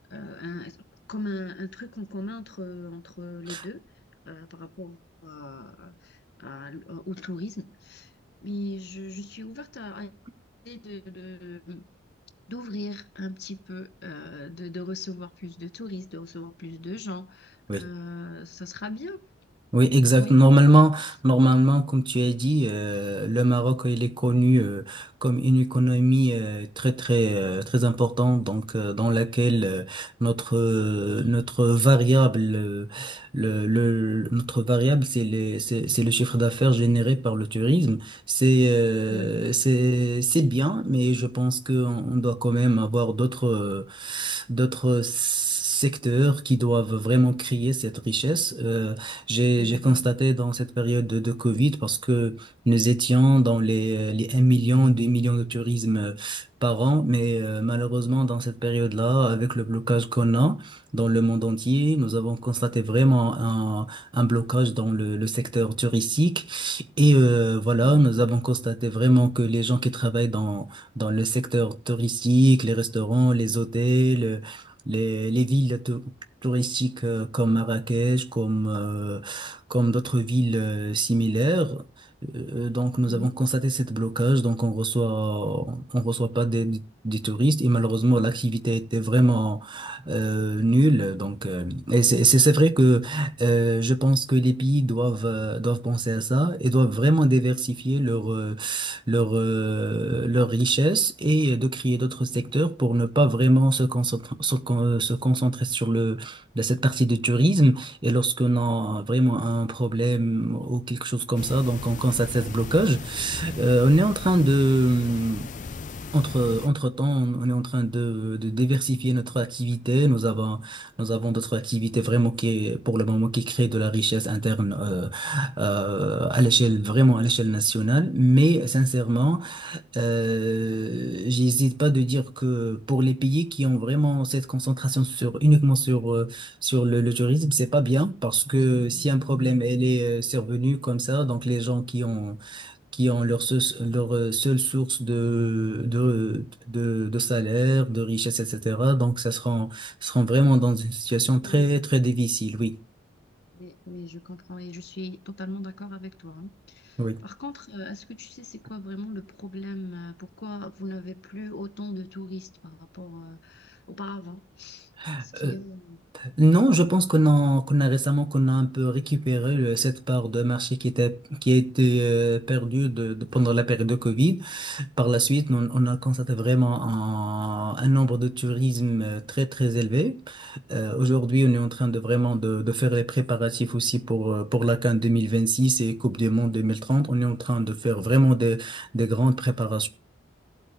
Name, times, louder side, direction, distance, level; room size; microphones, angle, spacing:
voice 1, 0.1-0.8 1.1-3.8 4.3-8.1 8.4-10.1 10.6-11.9 12.5-19.2 20.2-20.4 22.4-22.6 39.1-39.4 49.6-50.0 83.1-83.4 138.6-139.5 151.4-151.8 153.5-164.9 165.2-166.0, left 2 dB, 60° left, 0.9 m, -38 dB
voice 2, 19.7-76.1 76.4-81.8 82.2-115.5 116.1-152.8 157.0-157.2 165.0-165.6 166.1-189.9, right 1 dB, 25° right, 0.9 m, -23 dB
sound 1, 111.4-116.7, left 4 dB, 40° left, 0.5 m, -37 dB
17.0 x 8.1 x 3.3 m
head